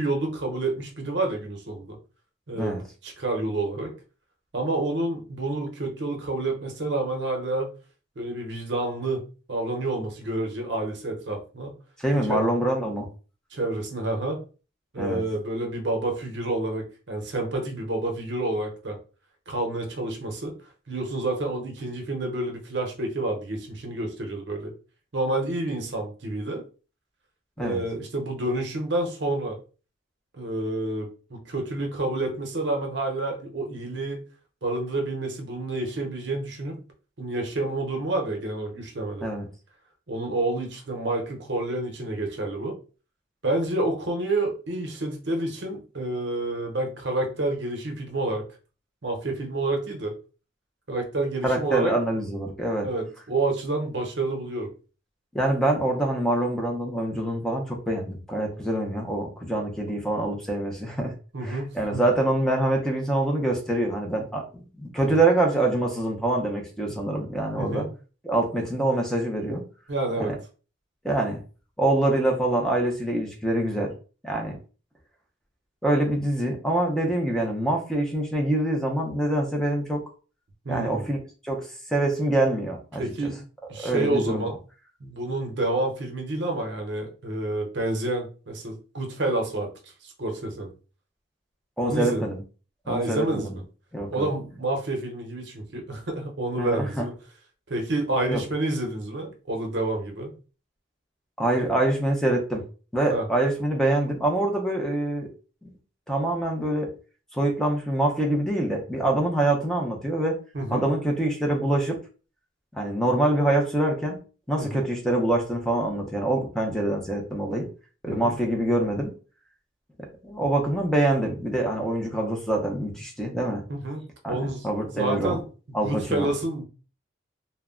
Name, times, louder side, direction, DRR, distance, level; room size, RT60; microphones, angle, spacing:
voice 1, 0.0-2.0 2.5-2.8 3.0-3.9 4.5-7.7 8.2-9.2 9.5-11.7 12.3-12.4 13.5-14.4 14.9-19.0 19.5-20.5 20.9-24.7 25.1-26.6 27.6-29.6 30.3-34.2 34.6-36.8 37.2-39.3 40.1-42.8 43.4-48.4 49.0-50.1 50.9-51.9 52.8-54.7 61.3-62.0 67.6-67.9 69.9-70.3 80.6-81.0 83.0-83.4 83.7-84.6 85.0-89.7 90.0-90.7 91.8-92.2 92.9-93.5 94.1-97.1 97.7-100.3 103.1-103.3 110.5-110.9 114.6-114.9 118.1-118.4 123.7-124.7 125.0-125.4 125.8-126.6, right 2 dB, 60° right, 3 dB, 0.7 m, -29 dB
voice 2, 12.0-13.1 15.0-15.2 27.6-27.8 39.2-39.5 51.4-52.9 55.3-61.1 61.4-67.8 68.2-69.6 70.2-70.4 71.0-71.4 71.8-73.9 74.2-74.6 75.8-80.0 80.7-81.2 81.4-83.0 83.8-84.5 91.8-92.4 92.9-93.6 93.9-94.3 96.6-97.1 98.3-98.4 101.4-102.6 102.9-105.3 106.1-106.9 107.3-110.4 110.7-112.0 112.7-114.2 114.5-117.7 118.0-119.1 120.2-123.6 124.2-125.4 125.7-126.3, right 1 dB, 5° left, 1 dB, 0.5 m, -25 dB
2.1 x 2.1 x 3.6 m, 0.36 s
head